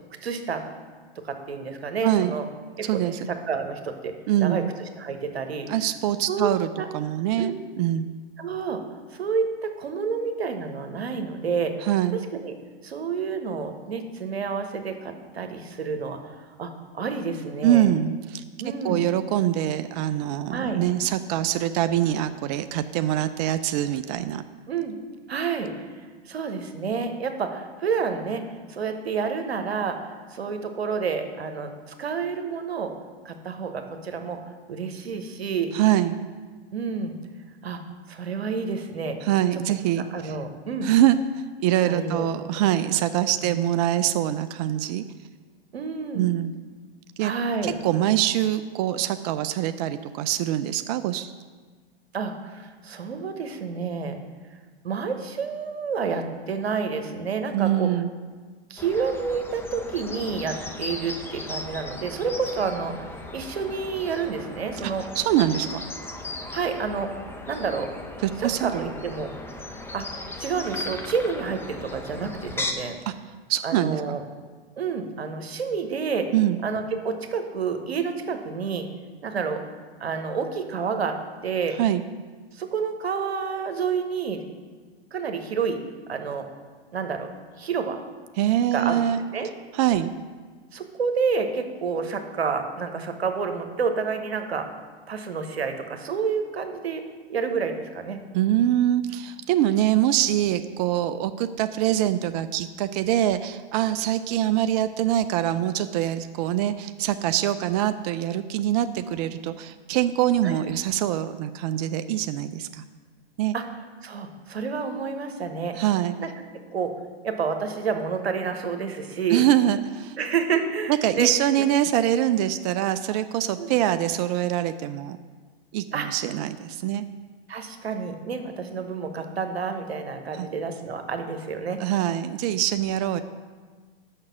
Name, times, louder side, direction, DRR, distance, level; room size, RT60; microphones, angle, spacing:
voice 1, 0.2-0.6 1.2-2.4 2.8-4.1 4.4-4.6 5.0-5.7 6.3-6.5 6.8-6.9 7.4-7.6 8.4-8.8 9.1-11.8 12.3-12.5 12.8-17.9 18.6-19.1 20.5-20.8 24.7-25.0 25.3-28.4 28.7-32.9 33.2-34.4 34.7-35.7 36.7-37.2 37.6-37.8 38.1-39.2 40.1-40.9 41.9-42.3 42.9-43.0 43.4-43.5 45.7-46.3 47.2-47.7 52.1-54.2 54.8-57.9 58.7-62.9 63.3-65.1 66.5-67.1 67.5-67.9 68.4-69.3 69.9-70.0 70.4-73.0 73.6-74.2 74.8-76.3 76.6-78.9 79.2-79.6 80.0-81.2 81.4-81.8 82.5-84.4 85.1-86.5 86.9-87.3 87.6-88.0 88.7-89.0 89.3-89.5 90.7-94.7 95.1-97.0 97.3-98.2 110.4-110.6 113.5-113.6 114.0-115.8 116.2-116.3 116.7-117.0 117.2-119.5 120.2-121.3 123.6-123.7 125.9-126.1 127.5-131.8, right 5 dB, 85° right, 7 dB, 1.0 m, -29 dB
voice 2, 2.0-2.3 2.8-3.2 4.3-4.7 5.7-8.1 11.8-12.2 17.6-18.4 18.8-24.4 35.7-36.2 39.2-40.4 40.8-41.2 41.6-45.0 46.1-46.5 47.2-47.3 47.6-51.3 57.5-58.1 64.8-65.8 68.2-68.9 73.1-73.2 73.5-74.2 76.3-76.6 81.8-82.0 88.4-89.2 89.7-90.1 98.3-112.8 113.4-113.5 115.7-116.2 119.3-120.2 120.9-125.2 125.7-127.0 130.3-130.5 131.8-133.2, right 12 dB, 40° right, 11 dB, 0.4 m, -24 dB
sound 1, 58.8-72.7, left 2 dB, 10° left, 0.6 m, -37 dB
6.5 x 5.9 x 7.3 m, 1.5 s
hypercardioid pair, 110°, 31 cm